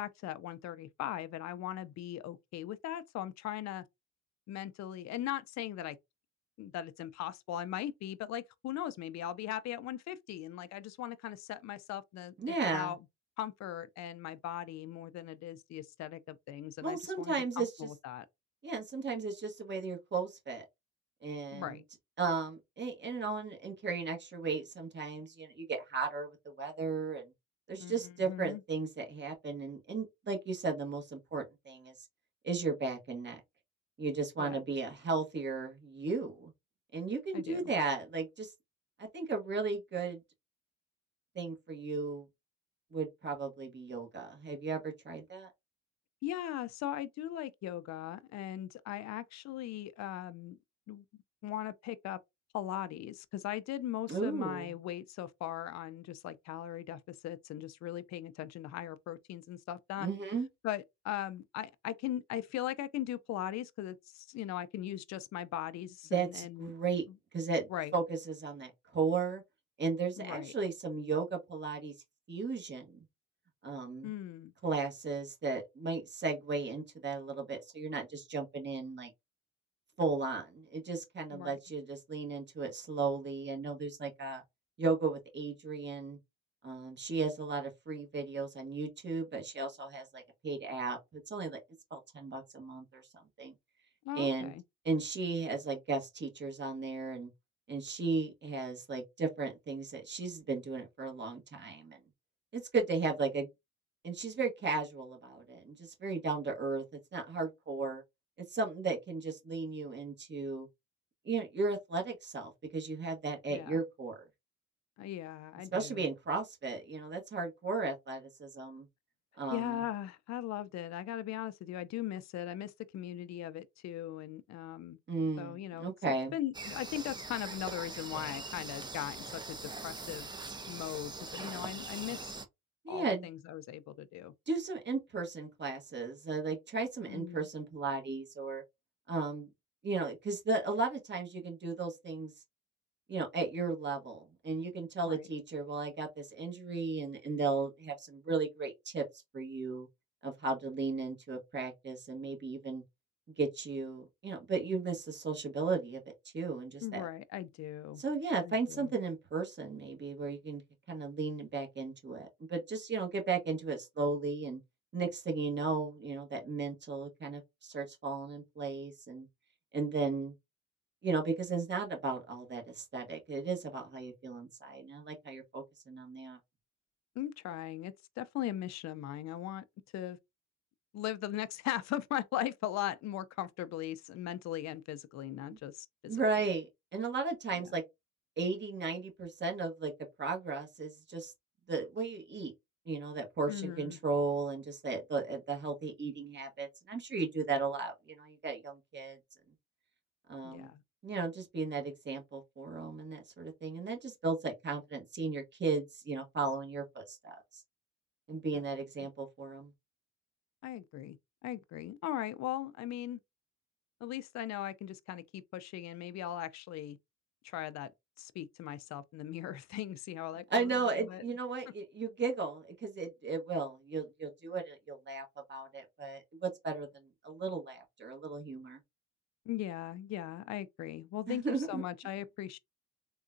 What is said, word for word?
back to that one thirty-five, and I wanna be okay with that, so I'm trying to mentally and not saying that I that it's impossible, I might be, but, like, who knows? Maybe I'll be happy at one fifty, and, like, I just wanna kinda set myself the it's Yeah. about comfort and my body more than it is the aesthetic of things, and I Well, just wanna be sometimes it's comfortable with just that. yeah, sometimes it's just the way that your clothes fit. And, Right. um, a and, you know, and and carrying extra weight sometimes, you know, you get hotter with the weather, and there's just different Mhm. things that happen, and and like you said, the most important thing is is your back and neck. You just wanna be a Yes. healthier you, and you I can do do. that, like, just I think a really good thing for you would probably be yoga. Have you ever tried that? Yeah, so I do like yoga, and I actually, um, w wanna pick up Pilates, 'cause I did most of my Ooh. weight so far on just, like, calorie deficits and just really paying attention to higher proteins and stuff that Mhm. but, um, I I can I feel like I can do Pilates 'cause it's you know, I can use just my bodies and That's and great 'cause it right. focuses on that core, and there's Right. actually some yoga Pilates fusion, um, Mm. classes that might segue into that a little bit, so you're not just jumping in, like, full on. It just kinda Right. lets you just lean into it slowly. I know there's, like, a Yoga with Adriene, um, she has a lot of free videos on YouTube, but she also has, like, a paid app. It's only, like it's about ten bucks a month or something, Oh, and okay. and she has, like, guest teachers on there, and and she has, like, different things that she's been doing it for a long time, and it's good to have, like, a and she's very casual about it and just very down to earth. It's not hardcore. It's something that can just lean you into, you know, your athletic self because you have that at Yeah. your core. Uh, yeah, I Especially do. being CrossFit, you know, that's hardcore athleticism, um Yeah, I loved it. I gotta be honest with you, I do miss it. I miss the community of it too, and, um, so, Mm, you know, it's it's okay. been I think that's kind of another reason why I kinda got in such a depressive mode 'cause, you know, I I miss all the Yeah. things I was able to do. Do some in-person classes, uh, like, try some Mhm. in-person Pilates or, um, you know 'cause the a lotta times you can do those things, you know, at your level, and you can tell the Right. teacher, "Well, I got this injury," and and they'll have some really great tips for you of how to lean into a practice and maybe even get you you know, but you miss the sociability of it too and just that Right, I do. so, yeah, I find do. something in person maybe where you can k kinda lean back into it, but just, you know, get back into it slowly, and next thing you know, you know, that mental kind of starts falling in place, and and then you know, because it's not about all that aesthetic, it is about how you feel inside, and I like how you're focusing on that. I'm trying, it's definitely a mission of mine. I want to live the next half of my life a lot more comfortably s mentally and physically, not just physically. Right, and a lotta times, Yeah. like, eighty, ninety percent of, like, the progress is just the way you eat, you know, that portion Mhm. control and just that the, uh, the healthy eating habits, and I'm sure you do that a lot, you know, you got young kids and, um, Yeah. you know, just being that example for 'em and that sorta thing, and that just builds that confidence seeing your kids, you know, following your footsteps and being that Definitely. example for 'em. I agree, I agree. Alright, well, I mean, at least I know I can just kinda keep pushing, and maybe I'll actually try that speak to myself in the mirror thing, see how that I goes a know, little and bit. you know what? Y you giggle because it it will. You'll you'll do it, and you'll laugh about it, but what's better than a little laughter, a little humor? Yeah, yeah, I agree. Well, thank you so much, I appreci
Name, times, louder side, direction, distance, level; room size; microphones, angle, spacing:
voice 1, 0.0-3.8 4.5-6.0 6.6-13.0 13.4-18.3 21.5-21.8 27.8-28.6 34.4-34.6 37.3-37.7 46.2-50.6 50.9-51.0 51.4-52.2 52.5-60.1 60.6-66.7 67.7-67.9 70.2-70.5 74.0-74.5 81.3-81.6 94.0-94.6 113.5-113.8 115.0-116.1 119.5-125.0 125.4-125.9 126.3-130.3 130.7-132.3 132.9-134.3 137.1-137.5 145.1-145.3 156.8-158.0 158.4-158.9 177.2-179.6 179.9-180.2 180.9-186.4 187.5-187.7 193.5-194.0 200.4-200.8 208.5-208.6 209.0-209.1 210.6-211.2 211.4-213.2 214.0-217.0 217.4-217.9 218.2-221.2 221.7-221.8 229.5-232.6, left 12 dB, 65° left, 0.4 m, -39 dB
voice 2, 12.4-12.9 16.8-17.7 18.6-20.6 21.2-21.8 22.2-26.3 26.6-27.3 27.7-31.9 32.4-33.4 34.0-36.5 36.9-38.5 39.0-40.2 41.3-42.3 42.9-45.5 54.1-54.7 60.0-60.5 66.1-67.0 67.3-69.4 69.8-71.9 72.3-73.0 73.6-74.1 74.6-79.1 80.0-84.4 84.8-86.2 86.6-91.6 91.9-93.0 93.4-93.5 94.1-94.5 94.8-97.3 97.7-102.0 102.5-103.5 104.0-106.8 107.1-108.0 108.5-110.7 111.2-114.2 115.7-118.9 119.4-119.8 125.1-126.3 132.8-133.3 134.5-138.6 139.1-139.5 139.8-142.3 143.1-149.0 149.3-149.9 150.2-152.8 153.4-156.0 156.3-157.1 158.0-160.6 160.9-164.6 164.9-169.3 169.7-170.3 171.0-176.4 186.1-187.8 188.4-189.9 190.2-191.3 191.7-192.5 192.9-199.2 200.3-200.7 201.0-207.6 208.3-209.7 220.5-225.2 225.5-226.9 227.2-228.8 231.3-231.8, right 4 dB, 35° right, 1.2 m, -35 dB
sound 1, 126.5-132.5, right 3 dB, 15° right, 0.6 m, -43 dB
3.7 x 2.3 x 2.5 m
cardioid pair, 90°, 30 cm